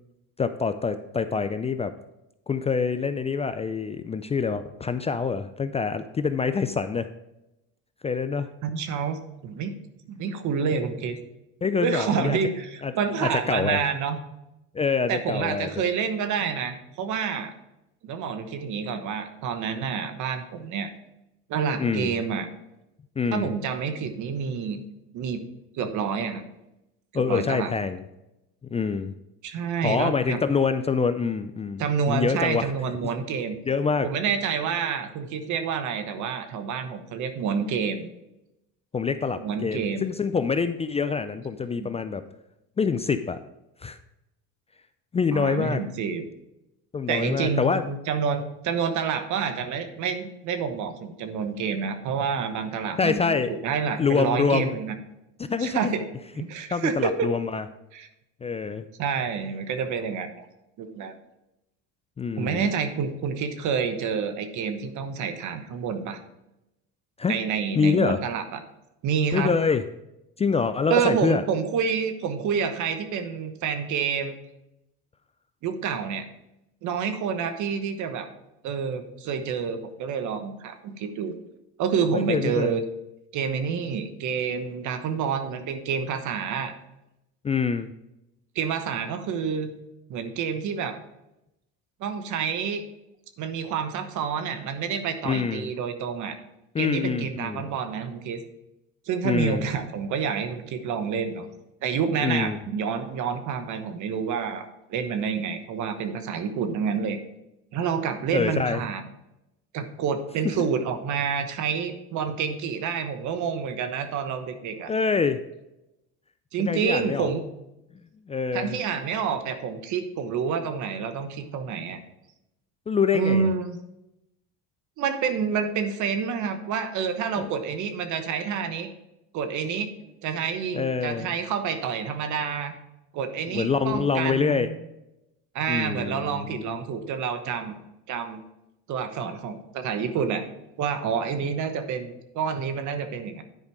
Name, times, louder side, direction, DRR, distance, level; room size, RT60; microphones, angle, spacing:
voice 1, 0.4-1.9 2.5-7.1 8.0-8.5 11.6-12.4 12.8-12.9 13.2-13.8 14.7-15.8 21.8-22.2 23.2-23.5 27.1-28.0 28.7-29.1 29.8-32.7 33.7-34.1 38.9-42.2 42.8-43.4 43.8-44.0 45.1-45.8 46.9-47.8 53.0-53.6 54.0-54.7 55.4-55.9 56.7-57.7 58.4-58.8 62.2-62.6 67.2-67.4 67.8-68.2 69.3-69.8 70.4-71.4 82.1-82.7 87.4-87.9 95.2-95.7 96.7-97.7 99.2-99.7 102.2-102.6 108.3-108.8 110.6-110.7 114.9-115.4 116.6-117.3 118.3-118.8 122.9-123.5 127.4-127.5 130.7-131.3 133.5-134.7 135.7-136.8, left 5 dB, 20° left, 10 dB, 0.4 m, -25 dB
voice 2, 8.6-9.7 10.1-11.2 11.8-14.2 15.1-17.5 18.0-20.9 21.5-22.5 23.3-24.8 25.1-25.4 25.7-26.4 27.1-27.7 29.4-30.4 31.8-33.6 34.0-38.1 39.4-40.1 41.8-41.9 45.3-46.3 47.1-54.9 55.6-56.0 56.3-57.3 57.9-58.1 59.0-60.5 60.8-61.1 62.4-66.2 67.3-68.6 69.0-69.5 70.9-74.4 75.6-76.3 76.8-78.3 78.6-81.4 81.8-82.8 83.3-86.7 88.5-89.7 90.1-91.0 92.0-92.8 93.4-96.4 96.8-98.4 99.1-101.5 101.8-104.6 104.9-107.2 107.7-109.0 109.7-114.9 116.5-117.4 118.5-122.0 123.1-123.8 125.0-128.9 129.3-129.9 130.2-132.7 133.1-134.8 135.5-137.8 138.1-138.4 138.9-140.4 140.8-143.4, right 6 dB, 60° right, 9 dB, 1.2 m, -28 dB
9.8 x 5.1 x 4.7 m, 0.89 s
supercardioid pair, 90°, 34 cm